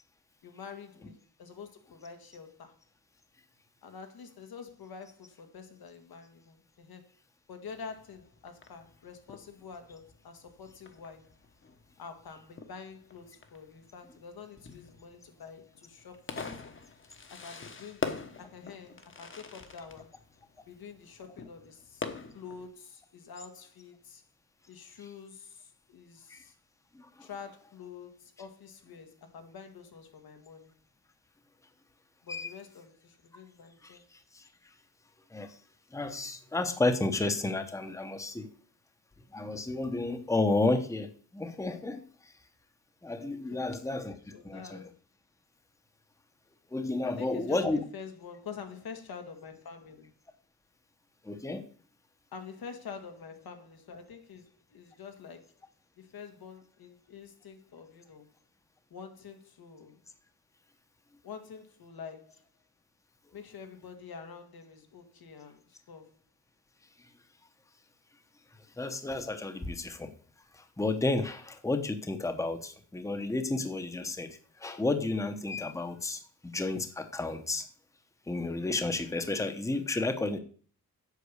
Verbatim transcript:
You married me. You're supposed to provide shelter. And at least they're supposed to provide food for the person that you marry now. Ehen. But the other thing, as per responsible adult and supportive wife, I can be buying clothes for you. In fact, it does not need to use the money to buy to shop for anything. I can be doing the I can hey, I can take up that one. Be doing the shopping of his clothes, his outfits, his shoes, his trad clothes, office wears. I can be buying those ones for my money. But the rest of it you should be doing by himself. That's that's quite interesting. That I'm, I must say. I was even doing oh here. At least that's that's So interesting actually. that's Okay, I now, think but it's what just the do firstborn because I'm the first child of my family. okay? I'm the first child of my family, so I think it's it's just like the firstborn in instinct of you know wanting to wanting to like make sure everybody around them is okay and stuff. That's that's actually beautiful. But then, what do you think about, because relating to what you just said, what do you now think about joint accounts in a relationship, especially is it should I call it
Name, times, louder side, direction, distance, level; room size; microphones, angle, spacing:
voice 1, 0.4-2.8 3.8-7.1 7.5-11.4 12.0-16.7 17.3-20.1 20.6-22.0 22.3-24.2 24.7-26.5 27.2-30.8 32.2-34.0 43.5-43.7 44.3-44.9 47.0-50.1 52.3-55.5 56.0-58.3 58.9-60.0 61.2-62.4 63.3-66.2, left 6 dB, 90° left, 1.9 m, -47 dB
Fireworks, 7.7-22.7, left 5 dB, 35° left, 1.1 m, -44 dB
voice 2, 26.9-27.3 32.3-32.5 33.8-34.0 34.3-34.4 35.3-35.6 35.9-38.5 39.3-42.0 43.0-44.8 46.7-47.8 51.2-51.6 68.8-70.1 70.5-74.3 74.6-77.7 78.3-80.4, left 2 dB, 10° left, 0.9 m, -32 dB
8.2 x 6.0 x 8.0 m
wide cardioid pair, 175°, 36 cm